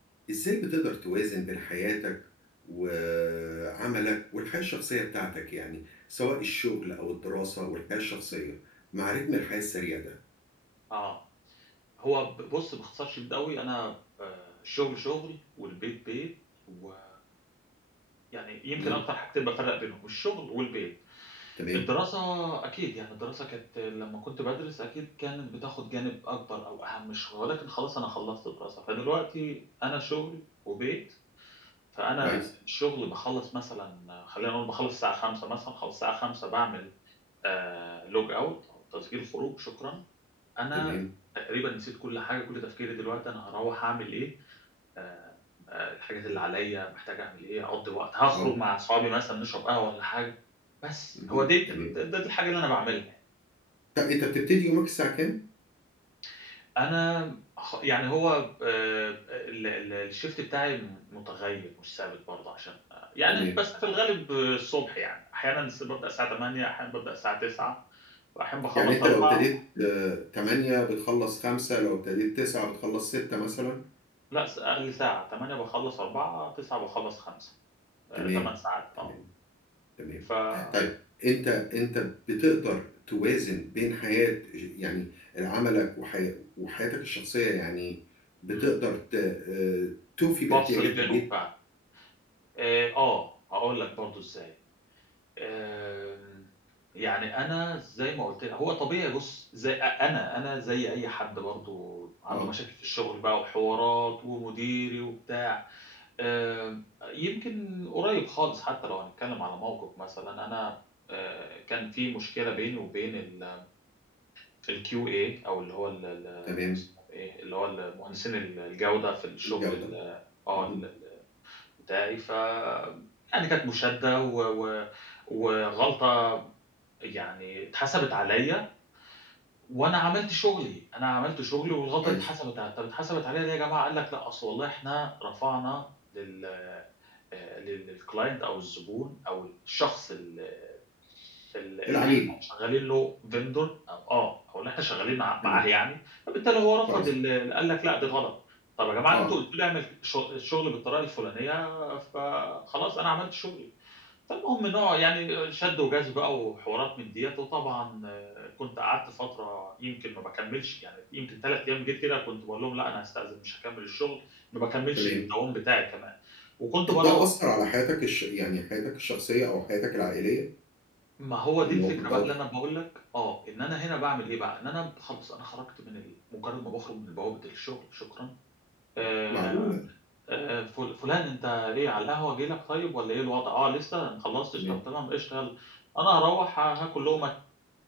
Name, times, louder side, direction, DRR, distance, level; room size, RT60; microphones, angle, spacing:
voice 1, 0.3-2.1 2.7-5.8 6.1-8.6 8.9-10.1 18.8-19.0 21.6-21.8 32.2-32.4 40.7-41.1 48.3-48.5 51.1-51.4 51.7-51.9 54.0-55.4 63.3-63.5 68.7-73.8 78.1-78.5 80.0-80.2 80.5-80.9 81.2-85.1 85.3-88.0 88.4-91.2 102.3-102.5 116.5-116.8 119.4-119.9 120.7-120.8 132.0-132.2 141.9-142.3 145.4-145.6 146.9-147.0 149.1-149.3 165.0-165.2 167.0-170.5 171.6-172.3 179.3-179.8 184.6-184.8, left 1 dB, 40° left, 0 dB, 0.7 m, -29 dB
voice 2, 12.0-13.9 14.2-16.3 16.7-17.1 18.3-30.4 30.7-31.0 31.4-31.7 31.9-36.9 37.4-38.5 38.9-40.0 40.6-41.0 41.3-44.3 45.0-45.3 45.7-50.3 50.8-53.0 56.2-69.4 74.3-77.5 78.1-79.1 80.3-80.7 88.5-88.7 90.5-91.5 91.9-92.1 92.5-94.5 95.4-96.4 96.9-110.7 111.1-113.6 114.7-116.6 117.1-120.2 120.5-121.2 121.4-123.0 123.3-126.5 127.0-128.6 129.0-129.3 129.7-135.8 136.1-136.8 137.3-140.8 141.2-142.1 142.6-148.3 148.8-167.3 171.2-172.8 173.1-178.3 179.0-179.7 180.3-187.3, right 1 dB, 15° left, -4 dB, 0.9 m, -31 dB
2.5 x 2.2 x 3.9 m, 0.34 s
head